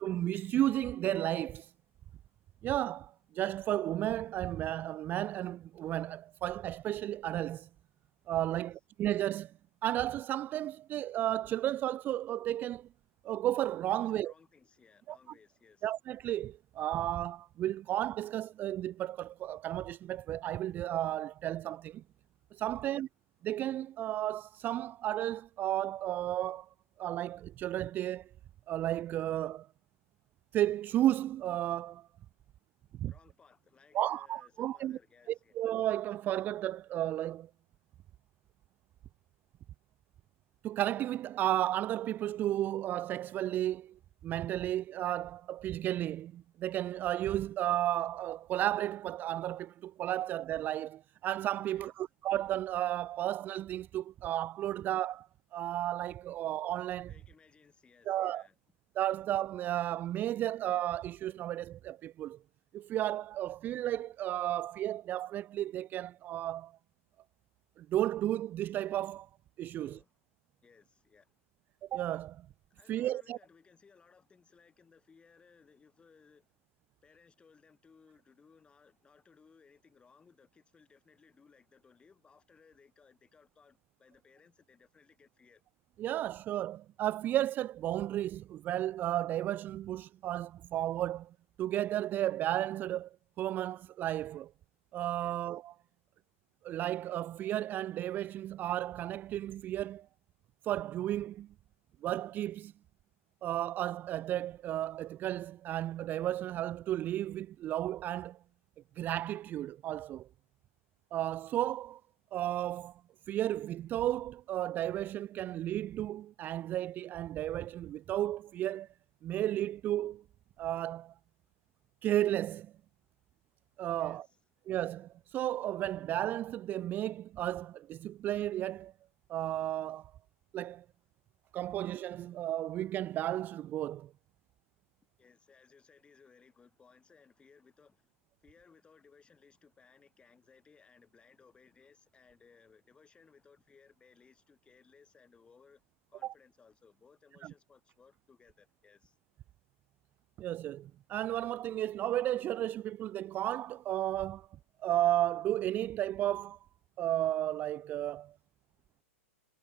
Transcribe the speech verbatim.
to misusing their lives. Yeah, just for women and man, man and women, uh, for especially adults, uh, like teenagers, and also sometimes the uh, childrens also uh, they can uh, go for wrong way. Wrong things, yeah, wrong ways, yes. Definitely, uh, we can't discuss in the particular co- conversation, but I will uh, tell something. Sometimes they can, uh, some adults or uh, uh, like children, they uh, like uh, they choose. Uh, Wrong path, like Wrong uh, some wrong thing other, yes, is, yes. uh, I can forget that, uh, like to connecting with uh, another people to uh, sexually, mentally, uh, physically. They can uh, use uh, uh, collaborate with other people to collapse their their lives, and some people to got the uh, personal things to uh, upload the uh, like uh, online. Fake images, yes, uh, yeah. that's the uh, major uh, issues nowadays. Uh, people, if you are uh, feel like uh, fear, definitely they can uh, don't do this type of issues. Yes, yeah. Yes, And fear. not only that, we can see a lot of things like in the fear, uh, the- if uh, parents told them to, to do not not to do anything wrong, the kids will definitely do like that only. After uh, they got, they got caught by the parents, they definitely get fear. Yeah, sure. Uh, fear set boundaries. Well, uh, diversion push us forward. Together, they balanced human's life. Uh, Yes, like uh, fear and diversions are connecting. Fear for doing work keeps uh, us ethic, uh, ethicals, and diversion helps to live with love and gratitude also. Uh, so, uh, f- fear without uh, diversion can lead to anxiety, and diversion without fear may lead to uh, careless. Uh, yes, yes. So, uh, when balanced, they make us disciplined yet uh, like compositions. Uh, we can balance both. yes. As you said, is a very good points. And fear without fear without devotion leads to panic, anxiety, and blind obedience. And uh, devotion without fear may leads to careless and overconfidence also. Both emotions must work together. Yes. Yes, yes. And one more thing is nowadays generation people they can't uh, uh, do any type of uh, like uh,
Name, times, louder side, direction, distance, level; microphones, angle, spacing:
voice 1, 0.0-1.7 2.6-7.7 8.3-9.5 9.8-12.9 13.2-14.3 15.1-15.2 15.8-22.0 22.5-23.1 23.4-26.7 27.0-28.3 28.7-29.7 30.5-32.1 32.9-33.1 33.9-35.0 35.6-37.5 40.6-55.3 55.5-57.1 58.1-58.4 59.0-62.4 62.7-66.7 67.8-69.3 69.6-70.0 71.8-72.5 72.9-73.4 86.0-91.3 91.6-93.1 93.4-94.5 94.9-95.7 96.6-100.1 100.6-101.5 102.0-102.7 103.4-108.4 109.0-110.3 111.1-112.0 112.3-113.0 113.3-118.9 119.2-120.2 120.6-121.1 122.0-122.7 123.8-124.2 124.7-128.9 129.3-130.1 130.5-130.8 131.5-134.1 146.2-146.3 150.4-154.5 154.8-156.6 157.0-158.3, right 13 dB, 25° right, 0.4 m, -33 dB
voice 2, 14.0-15.9 22.7-23.0 33.1-35.6 51.6-51.9 57.1-58.6 69.8-70.1 70.6-71.4 72.7-76.5 77.0-85.6 95.2-95.4 124.0-124.4 135.2-145.8 146.1-149.2 158.8-158.9, left 5 dB, 15° left, 6.6 m, -63 dB
hypercardioid pair, 135°, 8 cm